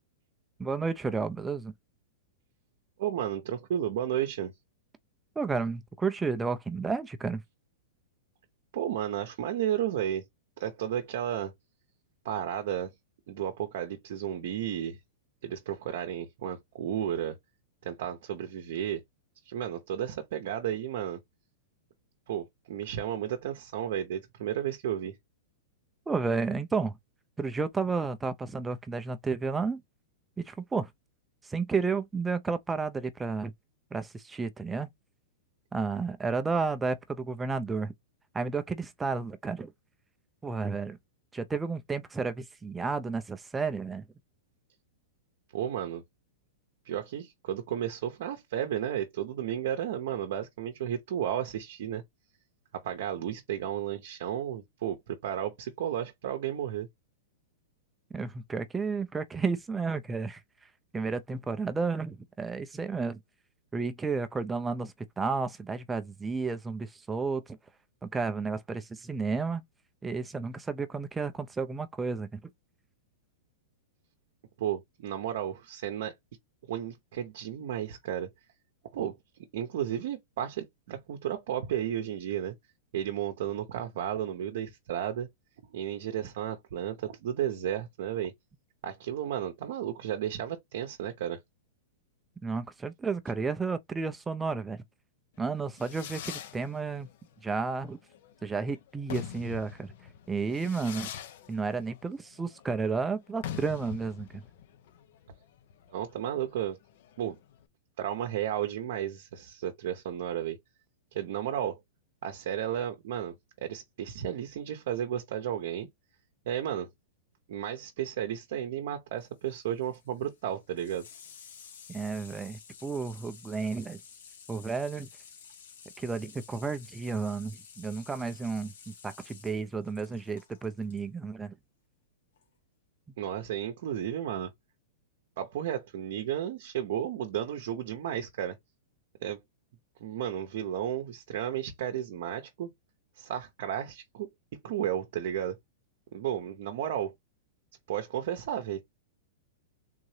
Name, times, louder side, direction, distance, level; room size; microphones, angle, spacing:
voice 1, 0.6-1.7 5.4-7.4 26.1-27.0 27.4-29.8 30.4-30.9 31.4-33.5 33.9-34.9 35.7-37.9 38.3-39.7 40.4-41.0 41.3-44.1 58.1-60.4 60.9-63.2 63.7-67.6 68.0-69.6 70.0-72.4 92.4-94.8 95.4-97.1 97.4-98.0 98.4-99.9 100.3-101.1 101.5-104.4 121.9-124.0 124.5-125.1 126.0-131.6, right 4 dB, 10° right, 0.5 m, -32 dB
voice 2, 3.0-4.5 8.7-10.2 10.6-11.5 12.2-12.9 13.3-15.0 15.4-17.4 17.8-19.0 19.4-21.2 22.3-25.2 45.5-46.0 46.8-52.0 52.7-56.9 74.6-76.1 76.7-78.3 78.9-79.2 79.5-82.5 82.9-85.3 85.7-88.3 88.8-91.4 105.9-106.8 107.2-107.4 108.0-110.6 111.1-111.8 112.2-113.3 113.6-115.9 116.5-116.9 117.5-121.1 133.2-134.5 135.4-138.6 139.2-139.4 140.0-142.7 143.2-144.3 144.6-145.6 146.1-147.1 147.9-148.8, right 10 dB, 65° right, 0.7 m, -33 dB
Fireworks, 95.4-107.6, left 9 dB, 65° left, 0.6 m, -44 dB
Water tap faucet / Sink (filling or washing), 119.2-131.0 132.4-132.5, left 7 dB, 80° left, 1.3 m, -52 dB
3.8 x 2.7 x 3.2 m
hypercardioid pair, 130°, 0 cm